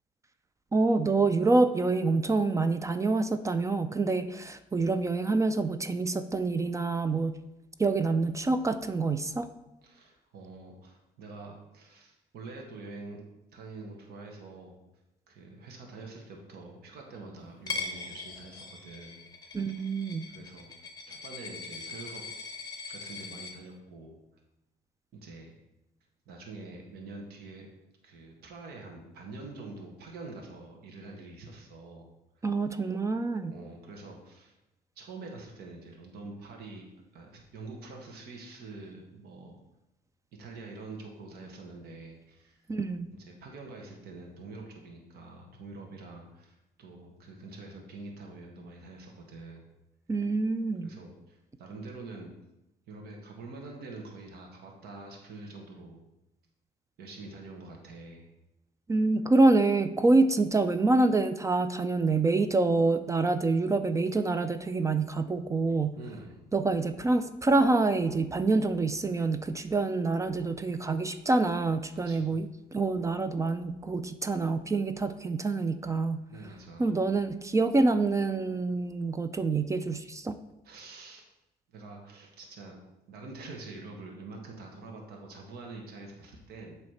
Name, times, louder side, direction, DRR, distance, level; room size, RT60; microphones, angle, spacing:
voice 1, 0.7-7.4 7.8-9.5 19.5-20.3 32.4-33.5 42.7-43.1 50.1-50.9 58.9-66.0 66.5-76.2 76.8-80.4, right 3 dB, 20° right, 11 dB, 0.4 m, -26 dB
voice 2, 9.8-13.2 13.5-14.8 15.3-19.2 20.3-20.7 21.1-22.2 22.9-24.2 25.1-25.5 26.2-27.7 28.0-32.1 32.4-32.5 33.5-34.6 34.9-36.8 37.1-39.6 40.4-42.6 43.1-49.7 50.8-52.3 52.9-56.0 57.0-58.3 66.0-66.4 72.0-72.3 76.3-76.9 80.6-81.2 81.7-82.8 83.1-86.8, right 3 dB, 70° right, 1 dB, 1.4 m, -45 dB
Coin (dropping), 17.7-23.5, left 4 dB, 25° left, 1.0 m, -40 dB
7.8 x 3.2 x 5.6 m, 0.93 s
cardioid pair, 110°, 17 cm